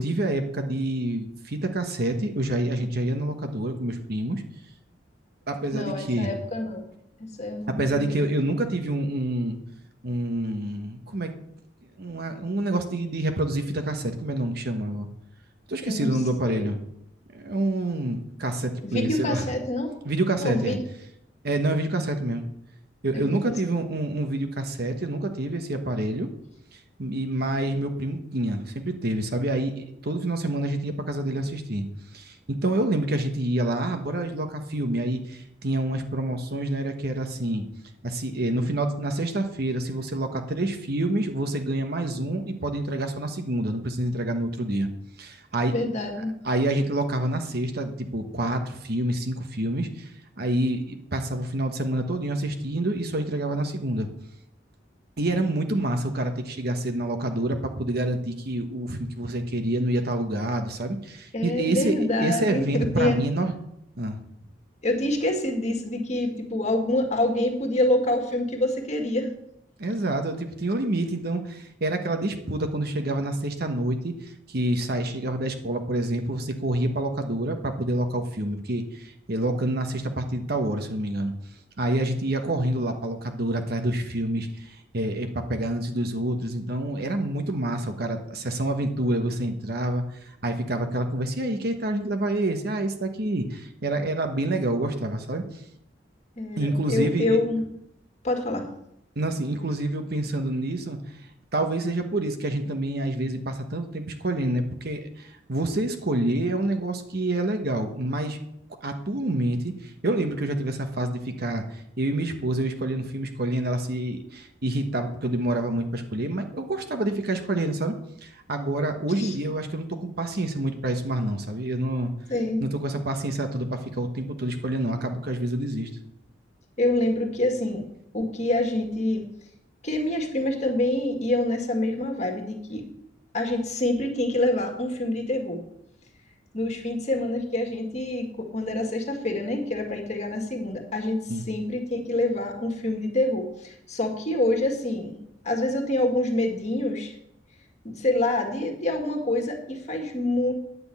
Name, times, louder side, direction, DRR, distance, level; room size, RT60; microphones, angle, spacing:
voice 1, 0.0-4.4 5.5-6.3 7.7-9.6 10.0-11.3 12.0-15.1 15.7-16.9 17.3-19.5 20.0-20.8 21.4-22.4 23.0-26.3 26.7-31.9 32.1-37.6 38.0-44.9 45.2-45.9 46.4-50.1 50.4-54.1 55.2-63.5 64.0-64.2 69.8-74.1 74.5-81.3 81.8-95.4 96.6-97.4 99.2-101.0 101.5-108.4 108.8-117.9 118.2-122.1 122.6-125.9 141.3-141.5, right 1 dB, 60° right, 6 dB, 1.2 m, -27 dB
voice 2, 5.7-6.9 7.2-8.4 15.8-16.1 16.4-16.7 18.8-19.9 20.4-20.8 23.1-23.4 45.7-46.4 61.3-63.2 64.8-69.3 96.4-97.6 98.2-98.7 119.2-119.3 122.3-122.6 126.8-127.8 128.1-129.3 129.8-132.9 133.3-135.6 136.5-141.2 141.5-145.2 145.4-147.1 147.8-150.5, left 1 dB, 40° left, 3 dB, 1.9 m, -26 dB
9.6 x 6.2 x 8.5 m, 0.76 s
head